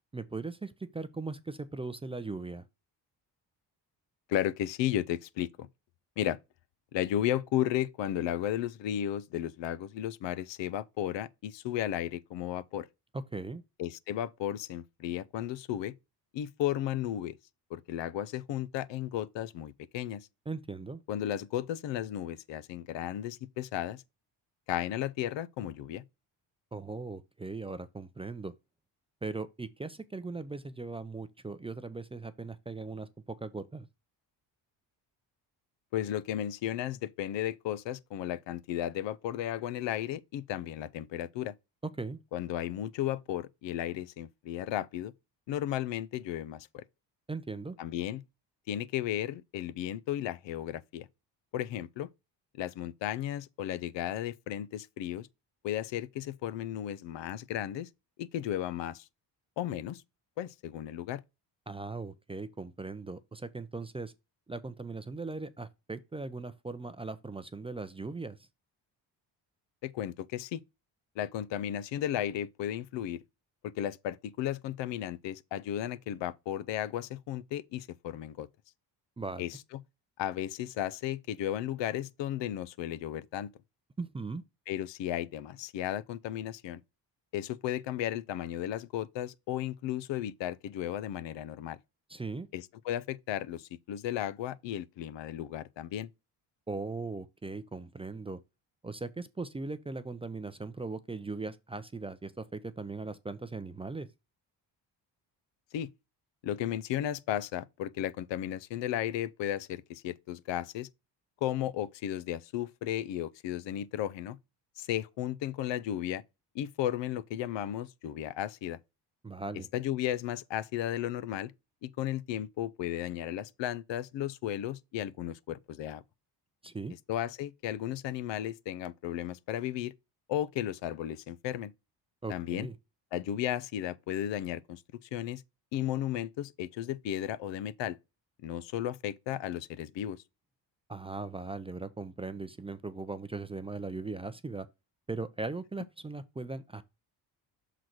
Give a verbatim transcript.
¿Me podrías explicar cómo es que se produce la lluvia? Claro que sí, yo te explico. Mira, la lluvia ocurre cuando el agua de los ríos, de los lagos y los mares se evapora y sube al aire como vapor. Ok, Este vapor se enfría cuando sube y forma nubes, porque el agua se junta en gotas muy pequeñas. entiendo. Cuando las gotas en las nubes se hacen grandes y pesadas, caen a la tierra como lluvia. Oh, ok, ahora comprendo. Pero, ¿y qué hace que algunas veces llueva mucho y otras veces apenas caigan unas pocas gotas? Pues lo que mencionas depende de cosas como la cantidad de vapor de agua en el aire y también la temperatura. Ok, Cuando hay mucho vapor y el aire se enfría rápido, normalmente llueve más fuerte. entiendo. También tiene que ver el viento y la geografía. Por ejemplo, las montañas o la llegada de frentes fríos puede hacer que se formen nubes más grandes y que llueva más o menos, pues según el lugar. Ah, ok, comprendo. O sea que entonces, ¿la contaminación del aire afecta de alguna forma a la formación de las lluvias? Te cuento que sí, la contaminación del aire puede influir porque las partículas contaminantes ayudan a que el vapor de agua se junte y se formen gotas. Vale. Esto a veces hace que llueva en lugares donde no suele llover tanto, Ujú. pero si hay demasiada contaminación, eso puede cambiar el tamaño de las gotas o incluso evitar que llueva de manera normal. Sí. Esto puede afectar los ciclos del agua y el clima del lugar también. Oh, ok, comprendo. O sea que es posible que la contaminación provoque lluvias ácidas y esto afecte también a las plantas y animales. Sí, lo que mencionas pasa porque la contaminación del aire puede hacer que ciertos gases, como óxidos de azufre y óxidos de nitrógeno, se junten con la lluvia y formen lo que llamamos lluvia ácida. Vale. Esta lluvia es más ácida de lo normal y con el tiempo puede dañar a las plantas, los suelos y algunos cuerpos de agua. Sí. Esto hace que algunos animales tengan problemas para vivir o que los árboles se enfermen. Ok. También, la lluvia ácida puede dañar construcciones y monumentos hechos de piedra o de metal. No solo afecta a los seres vivos. Ah, vale, ahora comprendo y sí me preocupa mucho ese tema de la lluvia ácida. Pero ¿hay algo que las personas puedan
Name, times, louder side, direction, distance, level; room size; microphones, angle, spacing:
voice 1, 0.1-2.6 13.1-13.6 20.5-21.0 26.7-28.5 29.2-33.9 42.0-42.2 47.3-47.8 61.7-64.1 64.5-68.4 79.2-79.4 84.0-84.4 92.1-92.5 96.7-98.4 98.8-104.1 119.2-119.7 126.6-126.9 132.2-132.7 140.9-144.7 145.1-146.8, right 3 dB, 15° right, 0.4 m, -39 dB
voice 2, 4.3-5.7 6.2-6.4 6.9-12.9 13.8-15.9 16.3-17.4 17.7-20.3 21.1-24.0 24.7-26.0 35.9-41.5 42.3-45.1 45.5-46.8 47.8-48.2 48.7-51.1 51.5-52.1 52.6-55.3 55.6-57.9 58.2-59.0 59.6-60.0 60.4-61.2 69.8-70.6 71.2-73.2 73.6-78.5 79.4-79.6 80.2-83.5 84.7-86.8 87.3-91.8 92.5-96.1 105.7-105.9 106.4-110.9 111.4-114.4 114.8-116.2 116.5-118.8 119.7-121.5 121.8-126.0 127.1-129.9 130.3-131.7 132.3-132.7 133.1-134.8 135.1-135.4 135.7-138.0 138.4-140.2, left 11 dB, 80° left, 0.6 m, -34 dB
6.3 x 4.0 x 4.4 m
cardioid pair, 125°, 44 cm